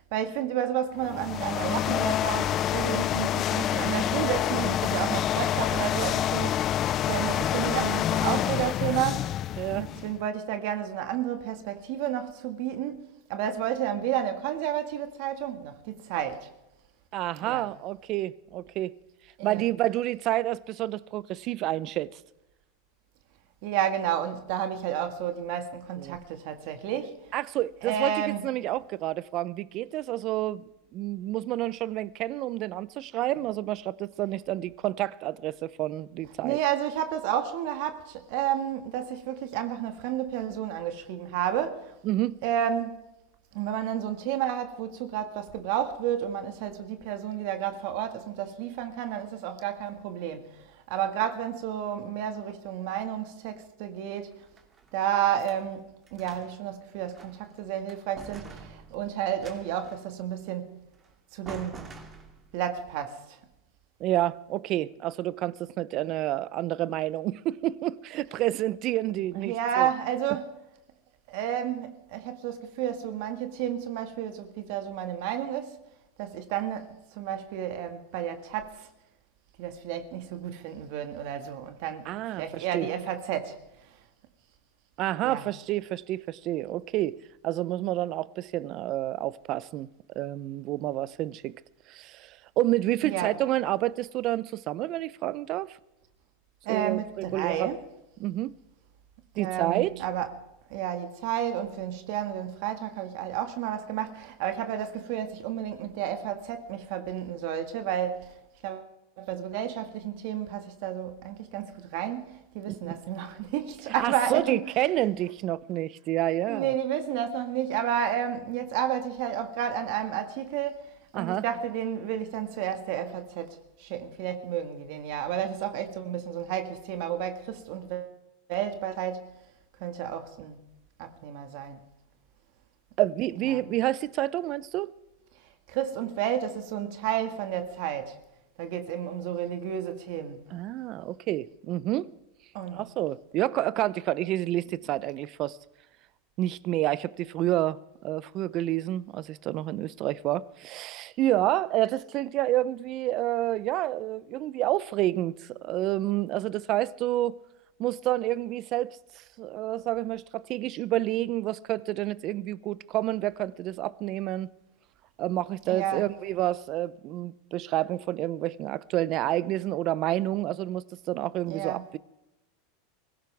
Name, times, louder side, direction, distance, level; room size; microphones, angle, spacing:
voice 1, 0.1-6.6 7.1-9.4 9.7-16.5 17.4-17.7 19.4-19.6 23.6-27.2 27.8-28.4 36.4-41.9 42.4-43.0 43.5-54.3 54.9-55.8 56.1-60.7 61.3-61.8 62.5-63.4 69.3-70.5 71.3-75.8 76.2-78.9 79.6-82.1 82.3-83.6 85.2-85.5 93.0-93.4 96.6-97.8 99.3-100.3 100.7-108.3 108.6-108.9 109.2-114.6 116.5-128.1 128.5-129.3 129.8-130.6 131.0-131.8 133.5-133.7 135.7-138.2 138.6-140.4 142.5-142.8 165.7-166.1 171.5-171.8, right 10 dB, 60° right, 1.9 m, -31 dB
sound 1, 1.0-10.2, left 11 dB, 35° left, 0.4 m, -27 dB
voice 2, 9.6-9.9 17.1-19.0 19.4-22.1 26.0-26.2 27.3-36.6 42.0-42.4 64.0-69.9 82.1-82.9 85.0-87.2 87.4-89.9 90.2-91.5 91.9-95.8 96.7-97.7 98.2-98.5 99.4-99.9 112.9-113.0 114.0-116.7 121.1-121.4 133.0-134.9 140.5-142.1 142.7-145.6 146.4-147.8 148.0-157.4 157.8-164.5 165.2-172.0, right 15 dB, 45° right, 0.7 m, -29 dB
sound 2, 54.3-55.7 56.1-56.7 57.1-57.6 57.9-60.1 61.0-61.1 61.5-62.6, right 3 dB, 25° right, 2.5 m, -47 dB
24.0 x 16.0 x 3.5 m
supercardioid pair, 125°, 0 cm